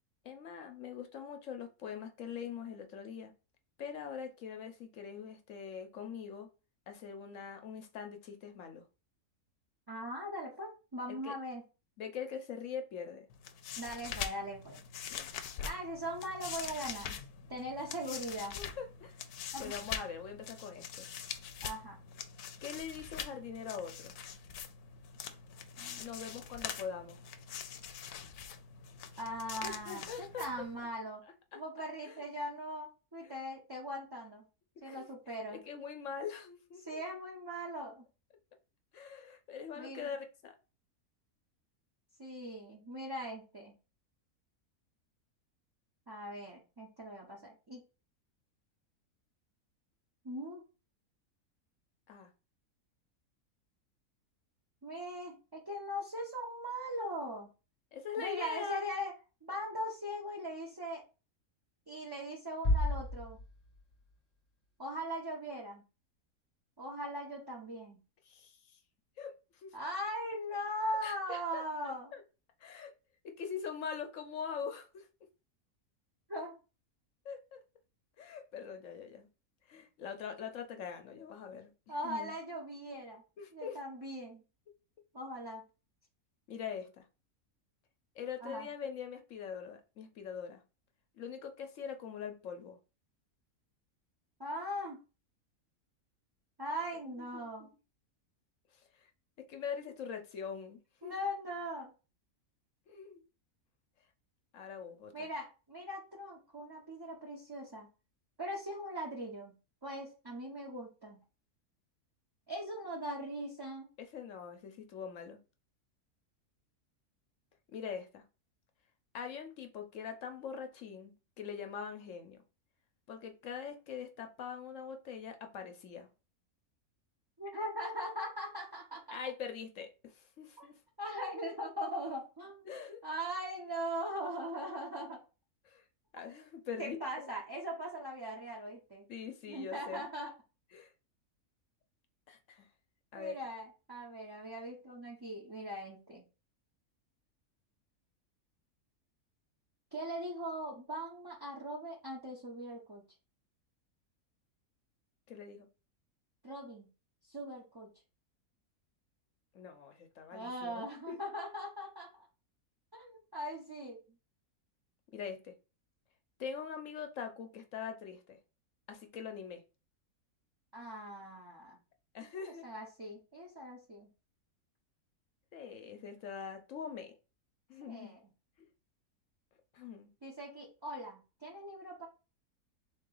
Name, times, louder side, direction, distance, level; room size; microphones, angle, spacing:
voice 1, 0.2-3.3 3.8-6.5 6.9-8.8 11.1-11.3 12.0-13.3 15.1-15.3 18.6-19.2 19.6-21.1 22.6-24.1 26.0-27.2 29.6-30.7 31.5-31.6 32.0-32.2 33.2-33.3 34.8-35.1 35.5-37.0 38.9-40.5 52.1-52.3 57.9-58.9 68.3-68.6 69.2-69.7 71.0-72.2 72.6-72.9 73.2-75.1 77.2-77.6 78.2-79.3 79.7-82.3 83.4-83.8 86.5-87.0 88.2-90.6 91.2-92.8 97.2-97.7 99.0-99.1 99.5-101.1 102.9-103.2 104.5-105.3 114.0-115.4 117.7-118.3 119.1-122.4 123.1-126.1 129.1-130.7 132.6-133.0 135.6-135.8 136.1-137.3 139.1-140.0 140.7-140.9 142.3-142.7 143.1-143.4 155.3-155.7 159.5-161.2 165.1-165.6 166.4-168.4 168.9-169.6 172.1-172.7 175.5-177.1 177.7-178.2 178.6-178.7 179.7-180.1, left 7 dB, 65° left, 1.1 m, -43 dB
voice 2, 9.9-11.6 13.8-14.8 15.6-17.2 17.5-18.5 19.5-19.7 21.6-22.0 25.8-26.0 29.2-31.2 31.5-34.4 34.8-35.6 36.8-38.1 39.7-40.1 42.2-43.7 46.1-47.8 50.2-50.6 54.8-57.5 58.2-59.1 59.4-61.0 61.9-63.4 64.8-65.8 66.8-68.0 69.7-72.1 76.3-76.6 81.9-83.2 83.5-84.4 85.1-85.6 88.4-88.7 94.4-95.0 96.6-97.7 101.0-101.9 105.1-107.9 108.4-109.5 109.8-111.2 112.5-113.9 127.4-129.2 130.6-130.7 131.0-132.7 133.0-135.2 136.8-139.0 139.5-140.3 143.1-146.2 149.9-153.0 156.4-156.9 157.3-157.9 160.3-162.3 162.9-164.0 170.7-171.8 172.3-174.1 177.8-178.2 180.2-182.1, equal, 25° right, 0.6 m, -40 dB
sound 1, 13.3-30.9, left 8 dB, 85° left, 1.1 m, -44 dB
Bass drum, 62.6-64.3, left 1 dB, 30° left, 0.9 m, -33 dB
3.8 x 3.0 x 3.8 m
omnidirectional pair, 1.6 m